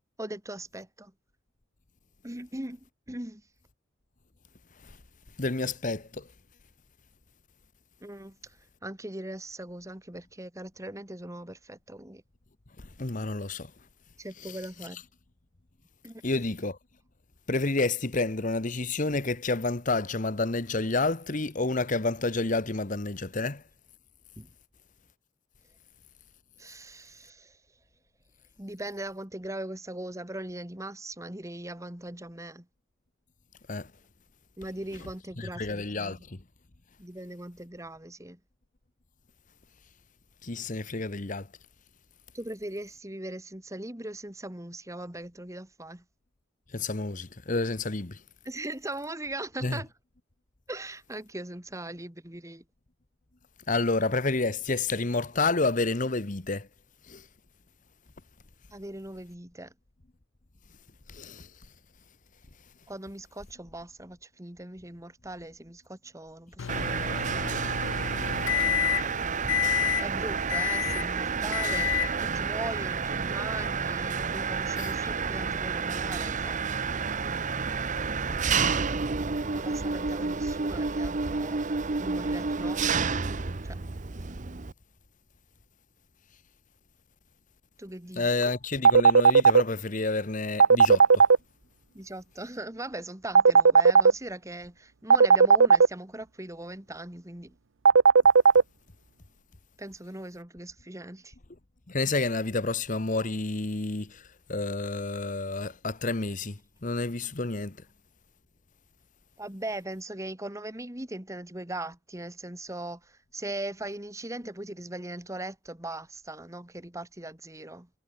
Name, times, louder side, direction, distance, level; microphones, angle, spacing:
voice 1, 0.2-1.1 2.2-3.4 8.0-8.6 8.8-12.2 14.2-15.0 16.0-16.3 24.4-24.5 26.6-27.6 28.6-32.7 34.6-36.3 37.0-38.4 42.3-46.0 48.5-49.9 50.7-52.6 58.7-59.7 62.9-67.2 70.0-76.6 79.5-82.8 83.6-83.8 87.8-88.3 91.9-97.5 99.8-101.3 109.4-117.9, right 1 dB, 15° right, 2.0 m, -40 dB
voice 2, 5.4-6.3 12.8-13.7 14.4-14.6 16.2-16.8 17.5-23.6 33.7-33.9 35.4-36.4 40.4-41.5 46.7-48.2 49.6-49.8 53.7-56.7 57.1-57.2 61.1-61.5 74.8-74.9 88.2-91.3 101.9-107.8, left 3 dB, 40° left, 1.1 m, -29 dB
Microwave oven, 66.6-69.2 69.5-70.0 70.5-71.1 71.5-72.1, left 10 dB, 75° left, 0.5 m, -29 dB
Mechanisms, 66.7-84.7, right 5 dB, 40° right, 0.8 m, -30 dB
sound 1, 88.8-89.6 90.6-91.4 93.3-94.1 95.1-95.9 97.8-98.6, right 5 dB, 75° right, 0.7 m, -15 dB
head